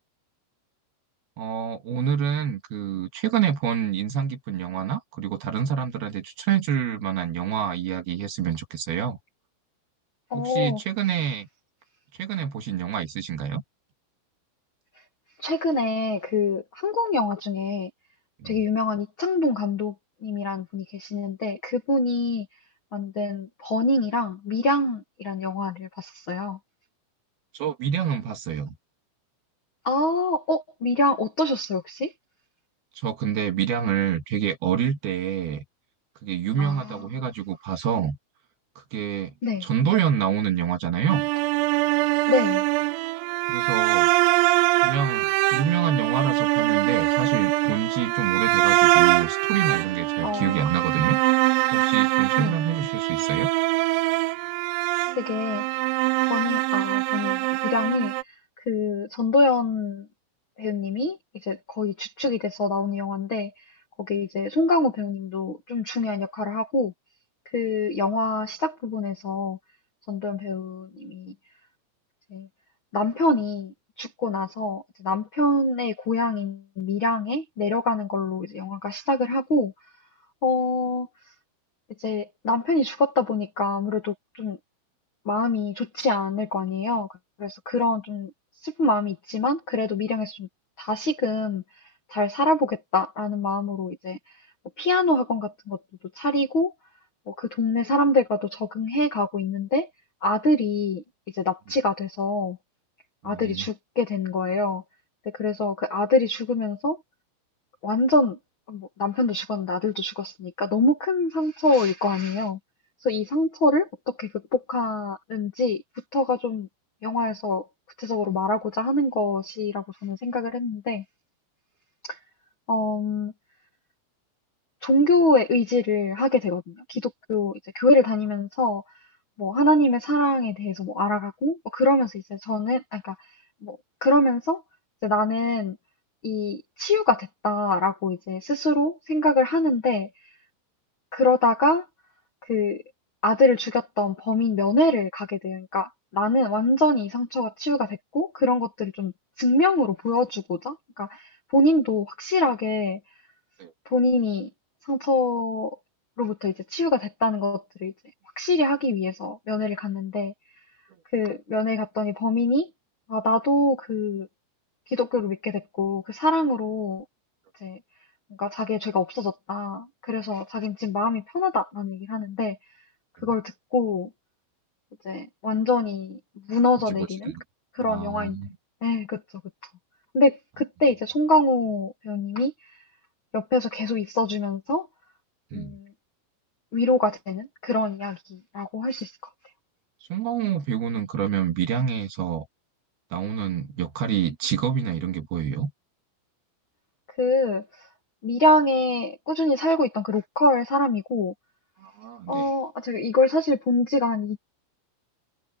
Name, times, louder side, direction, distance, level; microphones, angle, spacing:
voice 1, 1.4-9.2 10.3-11.5 12.2-13.6 18.4-18.6 27.5-28.8 33.0-35.6 36.2-38.2 38.8-39.3 39.6-41.3 43.5-44.1 44.8-51.2 51.7-53.5 103.2-103.6 153.6-153.7 173.2-173.3 176.9-177.4 177.8-178.5 185.5-185.8 190.1-192.5 193.1-195.7 201.8-202.5, right 9 dB, 60° right, 3.1 m, -27 dB
voice 2, 10.3-10.8 15.4-17.9 18.4-19.9 20.2-22.4 22.9-26.6 29.8-32.1 36.6-36.7 39.4-39.6 42.3-42.6 50.2-50.6 52.4-52.5 55.1-55.6 56.3-58.1 58.6-60.0 60.6-61.2 61.4-63.5 64.1-66.9 67.5-69.6 70.1-71.3 72.3-72.5 72.9-79.7 80.4-81.1 82.0-84.6 85.2-87.1 87.4-88.3 88.6-90.5 90.8-91.6 92.1-94.2 94.8-95.8 96.1-96.7 97.3-99.9 100.2-101.0 101.3-102.6 103.2-104.8 105.2-107.0 107.8-108.4 108.7-112.6 113.0-115.8 116.1-116.7 117.0-117.6 118.0-121.0 122.0-122.2 122.7-123.3 124.8-128.8 129.4-133.1 133.6-133.8 134.0-134.6 135.0-135.8 136.2-140.1 141.1-141.8 142.5-142.8 143.2-153.0 153.8-154.5 154.9-155.7 156.2-157.9 158.4-160.3 161.1-162.7 163.1-164.3 164.9-167.0 167.6-167.8 168.4-172.6 173.2-174.1 175.0-176.2 176.5-177.3 177.7-178.4 178.8-179.2 180.1-182.5 183.3-184.9 185.5-185.8 186.7-189.1 197.2-197.6 198.2-201.3 202.3-204.4, left 2 dB, 80° left, 1.1 m, -24 dB
sound 1, 41.1-58.2, right 23 dB, 90° right, 3.3 m, -23 dB
omnidirectional pair, 5.9 m